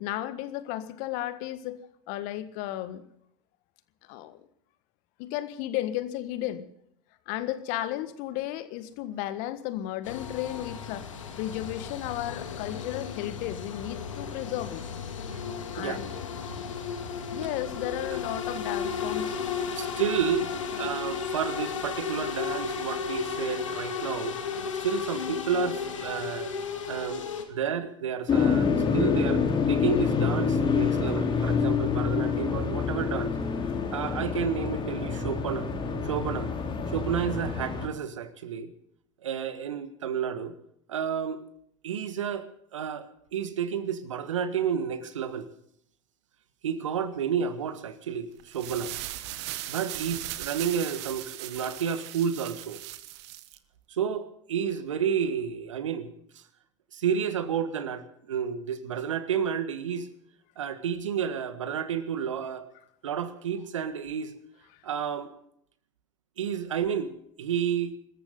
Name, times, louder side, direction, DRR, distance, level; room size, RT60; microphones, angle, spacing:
voice 1, 0.0-3.0 4.1-4.4 5.2-6.7 7.3-11.1 11.4-14.8 15.7-16.1 17.3-19.4, left 13 dB, 55° left, 12 dB, 1.6 m, -34 dB
sound 1, 10.0-27.4, left 6 dB, 80° left, 2.2 m, -34 dB
voice 2, 19.7-24.4 24.7-33.3 33.9-35.7 36.0-36.5 36.9-38.7 39.2-40.5 40.9-41.4 41.8-45.5 46.6-48.9 49.6-52.8 53.9-56.4 56.9-60.1 60.6-62.7 63.0-64.3 64.8-65.3 66.4-67.1 67.4-68.0, right 7 dB, 80° right, 12 dB, 1.6 m, -31 dB
sound 2, 28.3-37.9, left 6 dB, 30° left, 3.9 m, -27 dB
sound 3, 48.4-53.6, right 15 dB, 65° right, 1.2 m, -38 dB
24.5 x 14.0 x 3.8 m, 0.70 s
hypercardioid pair, 80°, 16 cm